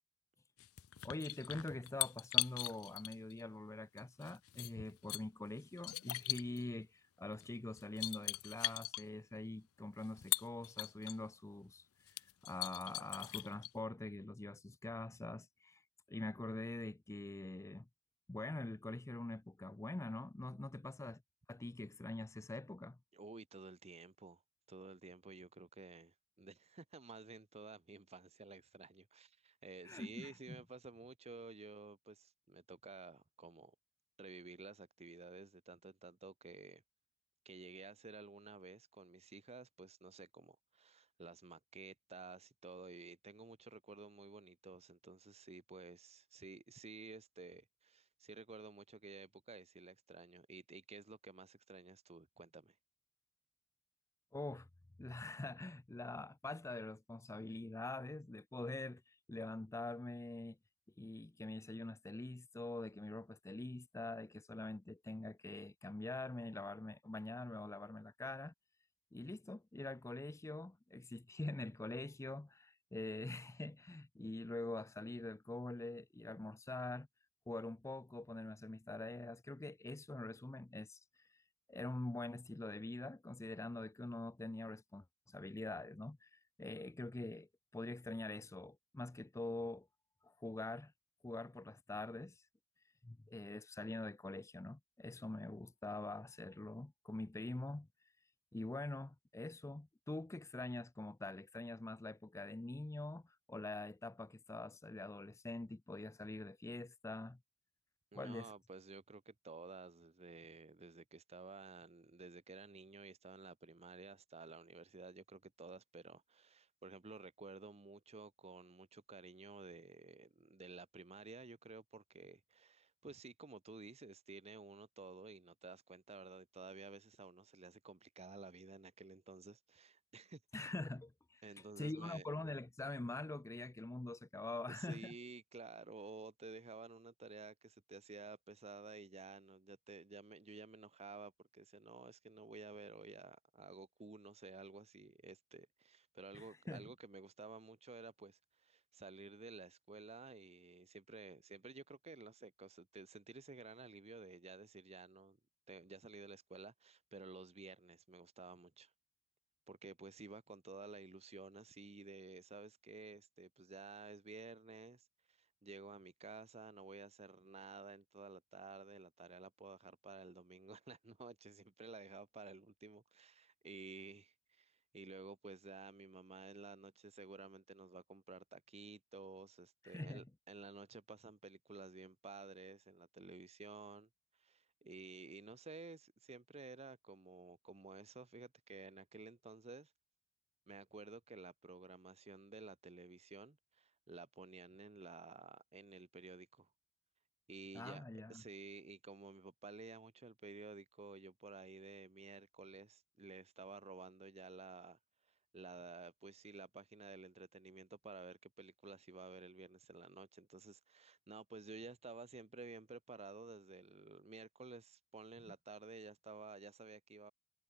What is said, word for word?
Oye, te cuento que estaba pasando a mediodía al volver a casa eh, por mi colegio y vi a los chicos saliendo de clases, ahí comprándose cosas, subiendo a sus a, a su transporte que los lleva a sus casas. Y me acordé de que, bueno, el colegio era una época buena, ¿no? ¿No, no te pasa a ti que extrañas esa época? Uy, todo el tiempo, todo el tiempo yo creo que de- más bien toda mi infancia la extraño. Eh, sí, sí me pasa mucho, yo pues me toca como revivir las actividades de tanto en tanto que, que llegué a hacer alguna vez con mis hijas, pues no sé, como las maquetas y todo, y tengo muchos recuerdos muy bonitos, entonces sí, pues sí, sí, este, sí recuerdo mucho aquella época y sí la extraño. ¿Y, y qué es lo que más extrañas tú? Cuéntame. Uf, la, la falta de responsabilidades, de poder levantarme y que mi desayuno esté listo, de que mi ropa esté lista, de que solamente tenga que cambiarme, lavarme, bañarme o lavarme la cara y listo, ir al colegio, existir en el colegio eh, y luego a salir del cole, ir a almorzar, jugar un poco, ponerme a hacer mis tareas. Creo que eso en resumen es era un buen estilo de vida, considerando de que uno no tenía responsabilidades, ¿no? Eh, creo que podría extrañar eso, más que todo jugar, jugar por las tardes, eh, saliendo de colegio, ¿no? Eso me gustaba hacerlo con mi primo. Y bueno, eso. ¿Tú qué extrañas como tal? ¿Extrañas más la época de niño o la etapa que estabas de adolescente y podías salir de fiesta? ¿Cuál de No, esas? pues yo creo que todas, desde, desde que estaban, desde que era niño y estaba en la primaria hasta la universidad, yo creo que todas, pero por ejemplo recuerdo mucho con mucho cariño de, de la primaria, yo creo porque pues sí, como tú dices, tiene uno todo y no te das cuenta, ¿verdad? Y todavía a veces a uno se le hace complicada la vida en aquel entonces. Entonces Sí, uno me, por un el examen malo creía que el mundo se acababa. sí, claro, o te dejaban una tarea que se te hacía pesada y ya no, ya te, ya me, yo ya me enojaba porque decía, no, es que no voy a ver hoy a, a Goku, no sé, algo así, este, pero algo, algo que me gustaba mucho era pues salir de la escuela y siempre, siempre yo creo que, no sé, cosa- te- sentir ese gran alivio de ya decir, ya no, te- ya salí de la escuela, pero los viernes me gustaba mucho porque pues iba con toda la ilusión así de, ¿sabes qué? Este, pues ya es viernes, llego a mi casa, no voy a hacer nada en toda la tarde, la tarea la puedo dejar para el domingo en la noche, siempre la dejaba para el último y, y luego pues ya mi mamá en la noche seguramente nos va a comprar taquitos, este, en, en la noche pasan películas bien padres en la televisión. Y, y no sé, s- siempre era como, como eso. Fíjate que en aquel entonces me acuerdo que la programación de la televisión la ponían en la, en el periódico. Y ya, Ah, ya. sí, y como mi papá leía mucho el periódico, yo por ahí de miércoles le estaba robando ya la, la, pues sí, la página del entretenimiento para ver qué películas iba a ver el viernes en la noche. Entonces, no, pues yo ya estaba siempre bien preparado desde el miércoles, ponle en la tarde, ya estaba, ya sabía que iba.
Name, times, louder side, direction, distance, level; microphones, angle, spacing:
sound 1, 0.6-3.4 4.0-5.2 5.8-6.6 7.4-7.5 7.8-9.0 10.0-11.1 11.6-11.7 12.1-13.7, left 18 dB, 90° left, 0.6 m, -39 dB
voice 1, 1.0-15.8 16.1-17.9 18.3-21.2 21.5-23.0 29.8-30.6 54.3-54.7 55.0-60.6 61.0-68.5 69.1-77.1 77.5-81.4 81.7-87.5 87.7-89.9 90.2-90.9 91.2-92.5 93.0-97.9 98.5-107.4 108.1-108.5 130.5-135.1 146.3-146.8 179.8-180.2 197.7-198.4, left 2 dB, 15° left, 0.4 m, -45 dB
voice 2, 23.1-24.4 24.7-33.7 34.2-36.8 37.4-52.8 108.1-130.7 131.4-132.3 134.7-155.4 155.7-158.9 159.7-184.1 184.4-189.9 190.7-196.7 197.5-198.0 198.3-205.0 205.5-217.3, right 3 dB, 30° right, 0.8 m, -54 dB
head